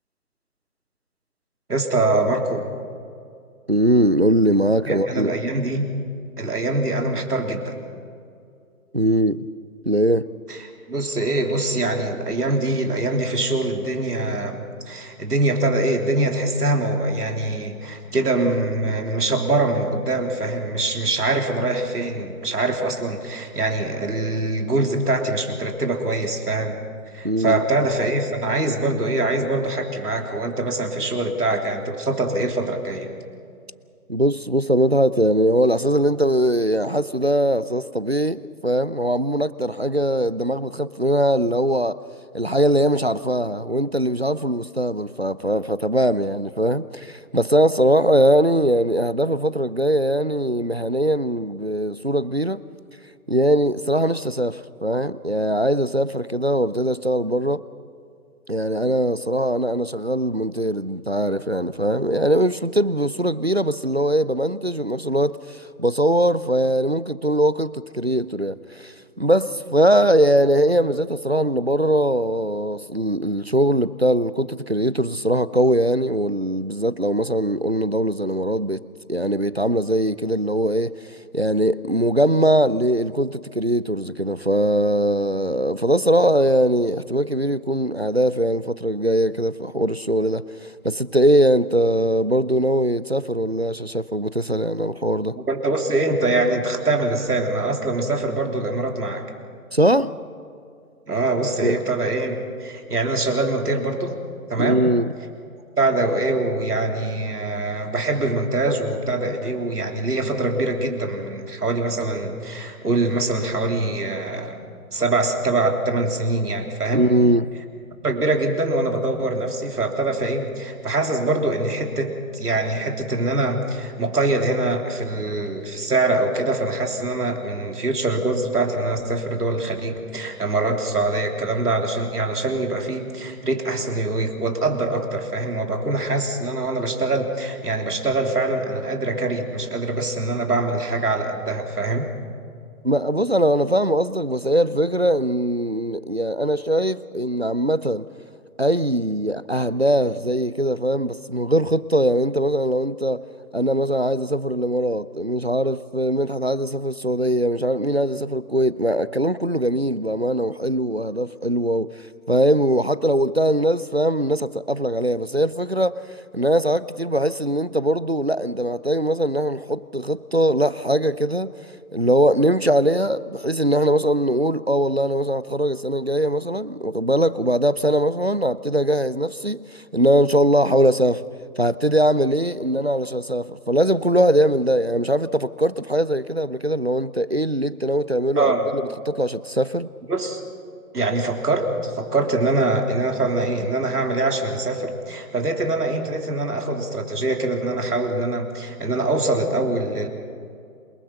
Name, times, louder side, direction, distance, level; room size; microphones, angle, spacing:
voice 1, 1.7-2.6 4.9-5.9 6.4-7.8 10.5-10.6 10.9-26.8 27.1-33.1 95.4-99.3 101.1-104.2 104.5-104.8 105.8-114.6 114.9-117.1 118.0-142.1 188.4-188.7 190.1-190.4 190.9-200.1, right 2 dB, 80° right, 3.6 m, -23 dB
voice 2, 3.7-5.3 8.9-9.5 9.9-10.3 27.2-27.6 34.1-42.0 42.3-52.6 53.3-57.6 58.5-78.8 79.1-80.9 81.3-95.4 99.7-100.1 101.6-101.8 104.6-105.1 116.9-117.5 142.8-148.1 148.6-153.2 153.5-166.0 166.3-171.5 171.9-181.3 181.6-189.9, equal, 45° right, 0.4 m, -21 dB
28.0 x 19.5 x 5.8 m
figure-of-eight pair, 180°, 45 cm